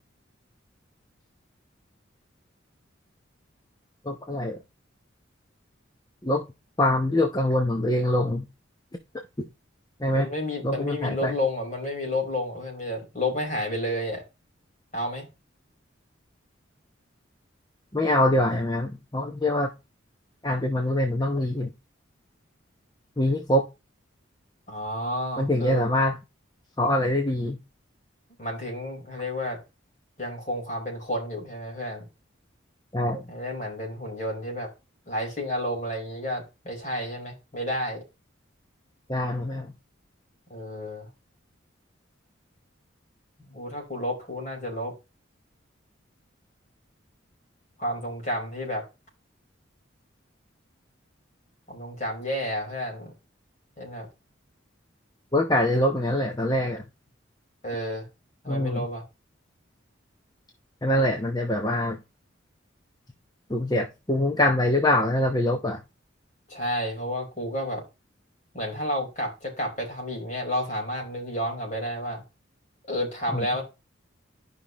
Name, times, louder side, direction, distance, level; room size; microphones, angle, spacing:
voice 1, 4.0-4.6 6.2-6.4 6.8-8.5 9.4-9.5 10.0-10.3 10.6-11.4 17.9-19.7 20.4-21.7 23.2-23.7 25.4-26.2 26.8-27.6 32.9-33.3 39.1-39.7 55.3-56.8 58.5-58.9 60.8-62.0 63.5-65.8 73.3-73.5, left 1 dB, 20° left, 0.9 m, -24 dB
voice 2, 10.1-14.2 14.9-15.3 24.7-25.9 28.4-29.6 30.2-32.1 33.3-34.7 35.1-38.0 40.5-41.1 43.4-44.9 47.8-48.8 51.7-53.1 53.8-54.1 57.6-58.1 58.4-59.0 66.5-67.8 68.5-72.2 72.9-73.6, left 1 dB, 35° left, 4.4 m, -31 dB
12.0 x 5.5 x 3.1 m
head